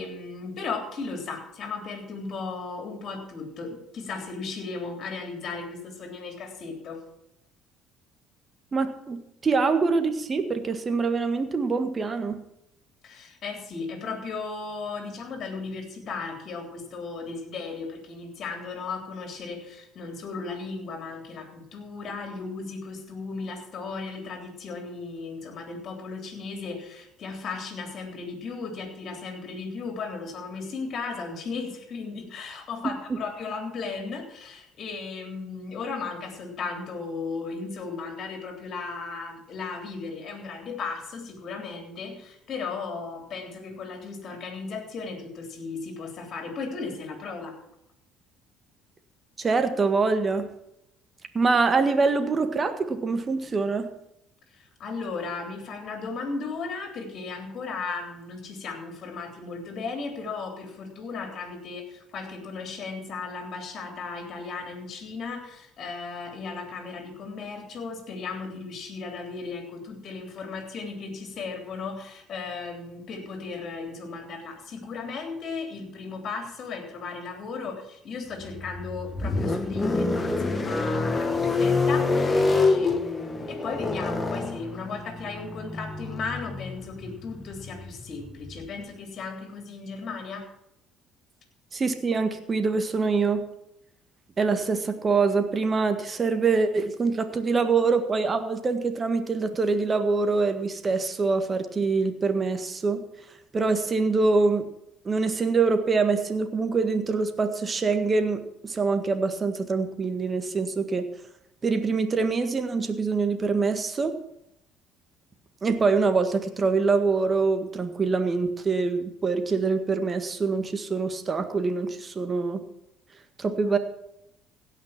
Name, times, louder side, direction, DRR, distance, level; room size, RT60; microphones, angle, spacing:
voice 1, 0.0-7.0 13.0-47.6 54.6-90.5 123.4-123.6, left 4 dB, 50° left, 5 dB, 3.4 m, -36 dB
voice 2, 8.7-12.4 49.4-50.5 51.3-53.9 91.7-93.4 94.4-103.0 103.5-104.7 105.0-111.1 111.6-114.1 115.6-122.6 123.4-123.8, right 4 dB, 30° right, 8 dB, 1.6 m, -25 dB
sound 1, 78.4-88.7, left 3 dB, 20° left, 1.7 m, -27 dB
16.5 x 5.8 x 7.4 m, 0.82 s
supercardioid pair, 80°, 0 cm